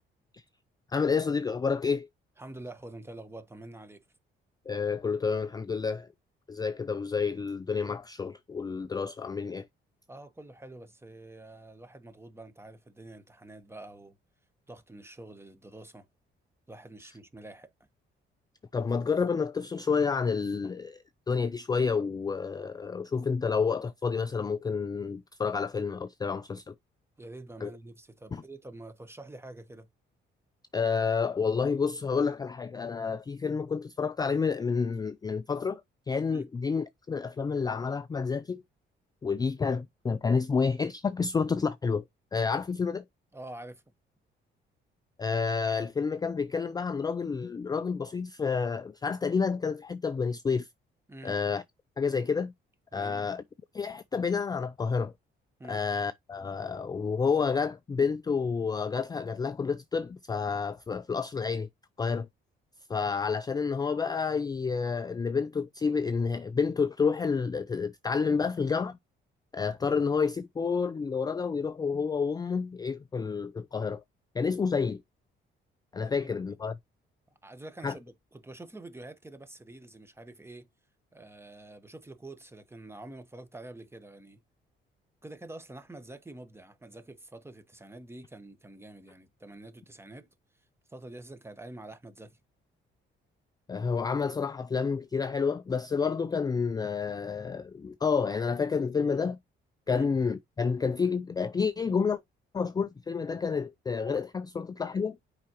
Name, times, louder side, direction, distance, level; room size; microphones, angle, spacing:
voice 1, 0.9-2.1 4.7-6.1 6.5-9.7 18.7-26.7 27.6-27.7 28.3-28.4 30.7-35.8 36.1-38.6 39.2-42.0 42.3-43.0 45.2-50.7 51.2-51.6 52.0-52.5 52.9-53.4 53.7-55.1 55.7-61.7 62.0-62.3 62.9-69.0 69.5-74.0 74.3-75.0 75.9-76.7 77.8-77.9 93.7-99.4 99.9-102.2 102.5-105.2, left 5 dB, 20° left, 0.3 m, -29 dB
voice 2, 2.4-4.1 10.1-14.2 14.7-16.1 16.7-17.7 27.2-29.9 36.3-36.5 43.3-43.8 51.1-51.4 52.9-53.3 55.6-55.8 76.0-76.6 77.4-80.7 81.1-84.4 85.2-90.3 90.9-92.4 99.9-100.1, right 2 dB, 10° right, 1.0 m, -46 dB
7.3 x 4.8 x 2.9 m
cardioid pair, 90°, 20 cm